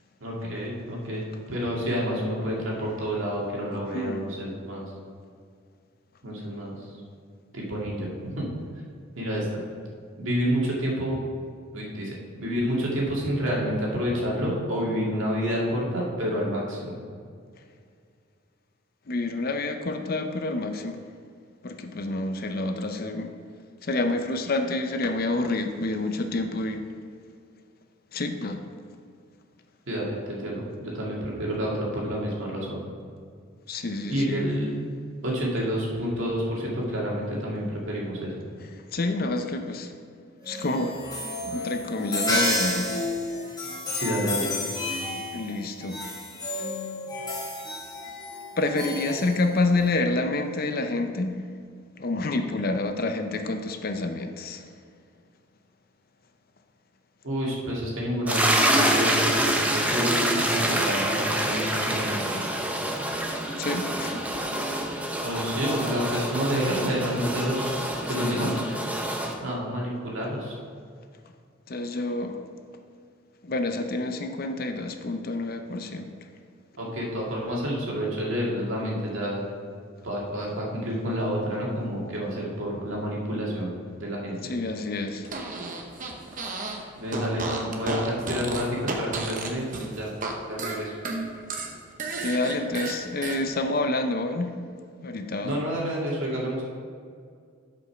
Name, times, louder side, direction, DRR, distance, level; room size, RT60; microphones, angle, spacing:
voice 1, 0.2-4.9 6.2-6.9 7.5-8.4 9.2-9.5 10.2-11.2 11.7-17.0 29.9-32.8 34.1-34.7 35.2-38.3 43.9-44.5 57.2-62.4 65.2-67.8 68.1-68.5 69.4-70.6 76.8-79.4 80.0-83.7 84.0-84.4 87.0-90.1 90.5-90.9 95.4-96.6, equal, 70° right, -4 dB, 2.1 m, -29 dB
voice 2, 3.9-4.2 19.1-21.0 21.6-23.3 23.8-26.9 28.1-28.6 33.7-34.5 38.6-40.0 40.4-41.0 41.5-42.9 45.3-46.1 48.6-51.4 52.0-54.7 62.3-62.5 63.6-64.2 68.1-68.5 71.7-72.4 73.4-76.1 84.4-85.3 92.2-94.5 95.0-95.6, left 2 dB, 45° left, 6 dB, 0.6 m, -28 dB
sound 1, 40.4-49.9, left 1 dB, 20° left, 1.3 m, -31 dB
sound 2, 58.3-69.3, right 1 dB, 5° right, 0.6 m, -26 dB
Fart, 85.2-86.8 87.1-90.3 90.6-93.4, right 3 dB, 40° right, 0.8 m, -32 dB
8.0 x 5.3 x 5.7 m, 2.1 s
head